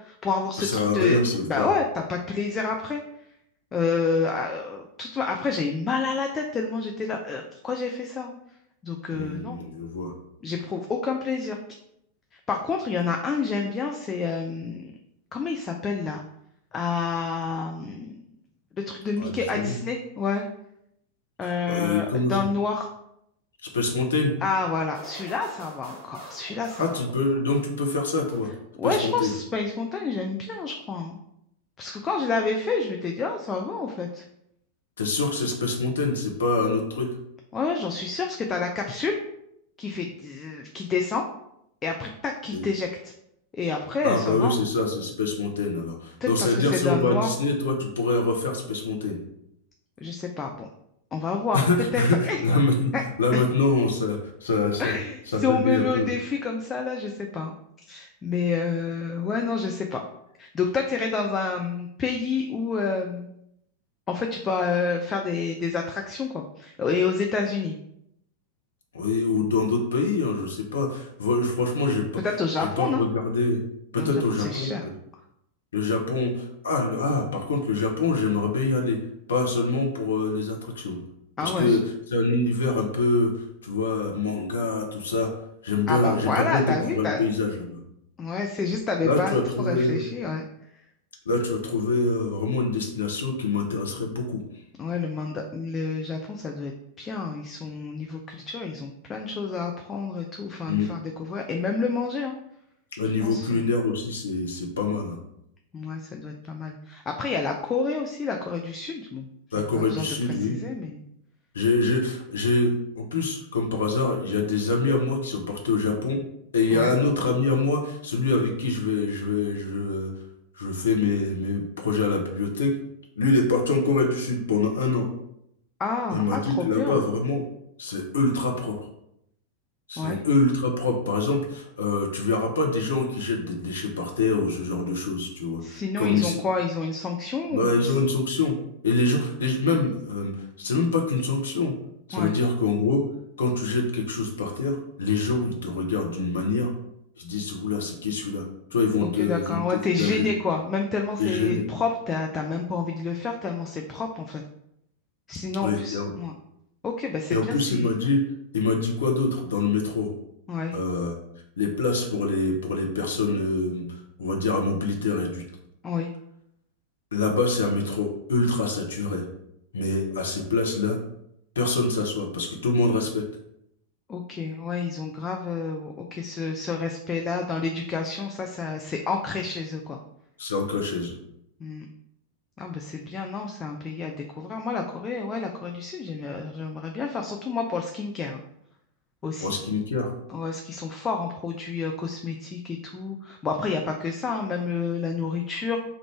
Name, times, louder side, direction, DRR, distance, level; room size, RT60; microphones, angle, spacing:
voice 1, 0.0-1.2 1.4-3.0 3.7-8.3 8.8-9.6 10.4-11.6 12.5-14.9 15.3-16.2 16.7-18.2 18.9-20.4 21.4-22.9 24.4-27.0 28.8-31.2 31.8-34.2 37.5-39.2 39.8-41.2 41.8-43.1 43.5-44.6 46.2-47.3 50.0-50.7 51.1-51.7 51.9-52.5 52.9-53.0 53.3-53.4 54.8-57.5 57.9-60.0 60.4-63.3 64.1-67.8 72.2-73.0 74.0-74.8 81.4-81.8 85.9-87.2 88.2-90.4 94.8-96.7 97.0-102.3 103.2-103.7 105.7-111.1 116.7-116.9 125.8-127.0 130.0-130.2 135.6-137.9 142.1-142.3 149.0-154.4 155.3-156.3 156.8-157.9 160.5-160.7 165.8-166.1 174.1-180.0 181.6-181.9 182.6-188.4 189.2-189.5 190.3-195.8, left 4 dB, 20° left, 2 dB, 0.4 m, -29 dB
voice 2, 0.6-1.7 9.1-10.1 19.2-19.7 21.7-22.4 23.7-24.3 26.8-28.5 28.8-29.3 35.0-37.1 42.5-42.6 44.0-49.2 51.5-52.9 53.2-54.9 55.3-56.1 68.9-72.1 72.8-73.6 73.9-74.7 75.7-79.0 79.3-81.0 81.4-81.8 82.1-83.3 83.6-85.3 85.6-87.8 89.0-90.0 91.3-94.4 100.7-100.9 102.9-105.2 109.5-110.6 111.5-116.2 116.5-120.1 120.6-122.7 123.2-125.1 126.1-127.4 127.8-128.7 129.9-136.4 137.5-138.6 138.8-141.7 142.1-143.0 143.4-146.7 147.2-148.4 148.7-150.3 151.2-151.6 155.6-156.1 157.3-158.2 158.5-160.1 160.7-161.2 161.6-163.9 164.2-165.4 167.1-169.3 169.7-171.0 171.6-173.2 180.4-181.2 189.4-190.1, left 3 dB, 70° left, 2 dB, 0.7 m, -25 dB
sound 1, 24.9-27.9 28.3-28.9, right 1 dB, 50° right, 1.6 m, -45 dB
3.5 x 2.5 x 4.4 m, 0.77 s
figure-of-eight pair, 90°, 0 cm